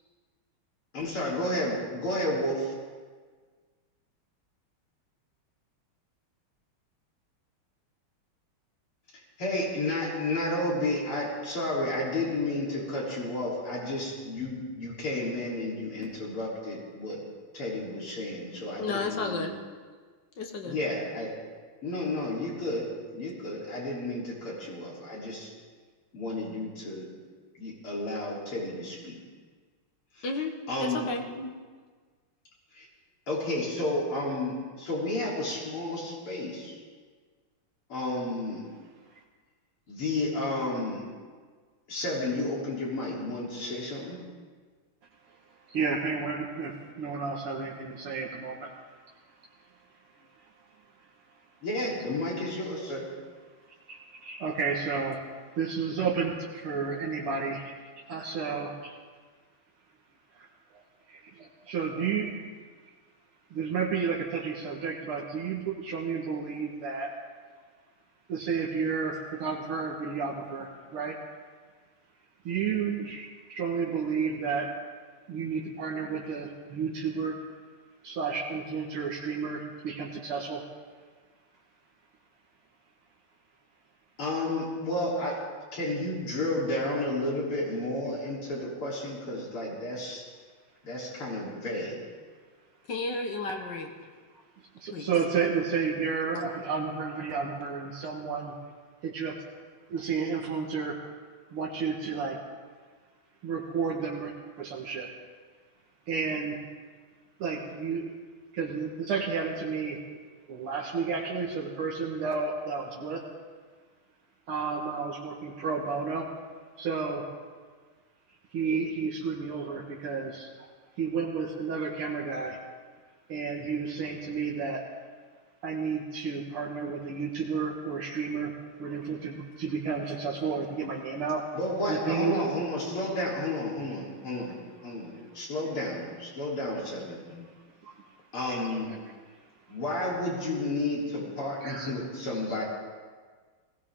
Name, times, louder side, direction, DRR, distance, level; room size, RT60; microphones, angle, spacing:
voice 1, 0.9-2.8 9.1-17.2 17.5-19.5 20.6-21.3 21.8-25.5 26.1-27.1 27.6-29.2 30.1-30.2 30.7-31.1 32.7-32.9 33.3-36.8 37.9-38.6 39.9-41.1 41.9-44.2 51.6-53.0 84.2-85.4 85.7-90.2 90.8-92.0 131.5-134.5 134.8-137.2 138.3-139.0 139.7-142.6, left 1 dB, 85° left, -5 dB, 4.5 m, -31 dB
voice 2, 18.8-19.5 20.4-20.8 30.2-30.5 30.8-31.5 92.9-93.9 94.9-95.1 96.3-96.5 137.3-137.5, left 3 dB, 55° left, 3 dB, 1.9 m, -32 dB
voice 3, 45.7-48.7 53.9-55.2 55.5-57.7 58.1-58.9 60.3-60.5 60.7-60.8 61.1-62.5 63.5-67.1 68.3-71.2 72.4-74.7 75.3-77.4 78.0-80.6 94.7-98.5 99.0-99.4 99.9-101.0 101.5-102.4 103.4-104.3 104.6-105.1 106.1-106.6 107.4-108.1 108.5-110.2 110.5-113.2 114.5-116.3 116.8-117.2 118.5-120.7 121.0-122.6 123.3-124.8 125.6-128.5 128.8-131.4 131.9-132.4 137.8-137.9 138.4-138.8 141.6-141.9, right 5 dB, 85° right, -3 dB, 2.4 m, -31 dB
20.5 x 17.0 x 3.7 m, 1.5 s
omnidirectional pair, 2.4 m